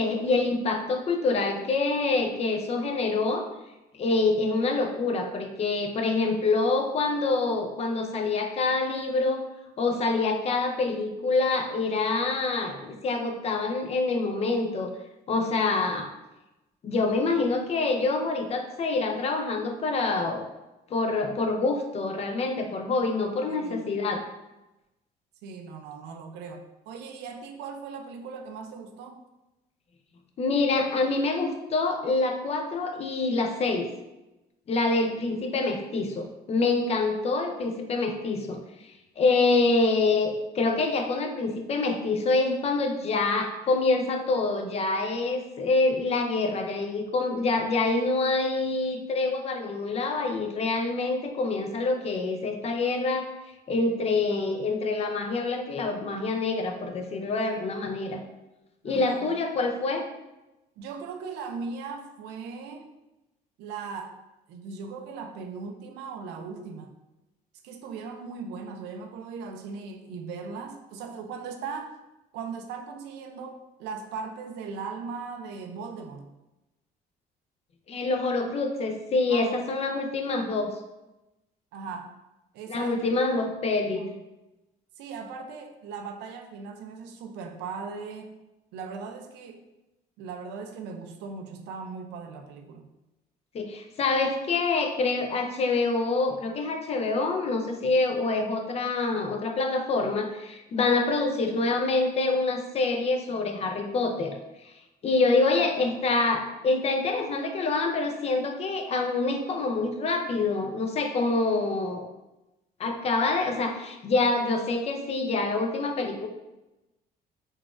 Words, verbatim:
Y el impacto cultural que, que eso generó eh, es una locura, porque, por ejemplo, cuando, cuando salía cada libro o salía cada película, era, se agotaban en el momento. O sea, yo me imagino que ellos ahorita seguirán trabajando para, por, por gusto, realmente, por hobby, no por Sí, necesidad. sí, no, no, no lo creo. Oye, ¿y a ti cuál fue la película que más te gustó? Mira, a mí me gustó la cuatro y la seis. La del príncipe mestizo. Me encantó el príncipe mestizo. Eh, creo que ya con el príncipe mestizo es cuando ya comienza todo, ya es eh, la guerra, ya ahí, com- ya, ya ahí no hay tregua para ningún lado, y realmente comienza lo que es esta guerra entre, entre la magia blanca y la magia negra, por decirlo de alguna manera. ¿Y la Mm, tuya cuál fue? yo creo que la mía fue la, pues yo creo que la penúltima o la última. Es que estuvieron muy buenas, o sea, yo me acuerdo de ir al cine y, y verlas. O sea, cuando está, cuando está consiguiendo las partes del alma de Voldemort. Eh, los Horocruxes, sí, Ah, esas son las últimas dos, ajá. las Esa, últimas dos pelis. sí, aparte, la batalla final se me hace súper padre. La verdad es que, la verdad es que me gustó mucho, estaba muy padre la película. Sí, sabes que creo H B O, creo que es H B O, no sé si o es otra otra plataforma, van a producir nuevamente una serie sobre Harry Potter. Y yo digo, oye, está está interesante que lo hagan, pero siento que aún es como muy rápido, no sé, como acaba de, o sea, ya yo sé que sí, ya la última película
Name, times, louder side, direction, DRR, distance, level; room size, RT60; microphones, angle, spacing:
voice 1, 0.0-3.5 3.9-9.4 9.8-14.9 15.3-16.1 16.8-20.5 20.9-24.2 30.4-33.9 34.7-38.6 39.2-53.3 53.7-58.2 58.8-60.0 77.9-80.7 82.7-84.1 93.5-104.7 105.0-112.1 112.8-116.3, left 3 dB, 40° left, 4 dB, 0.4 m, -26 dB
voice 2, 23.5-23.8 25.4-29.3 54.3-54.6 58.8-59.3 60.8-62.9 63.6-64.1 64.5-66.9 67.6-72.0 72.3-76.3 79.3-79.6 81.7-82.1 82.5-83.1 83.8-84.1 85.0-88.3 88.7-89.6 90.2-92.9, right 5 dB, 90° right, 5 dB, 0.4 m, -38 dB
3.9 x 2.3 x 2.4 m, 0.98 s
cardioid pair, 110°, 17 cm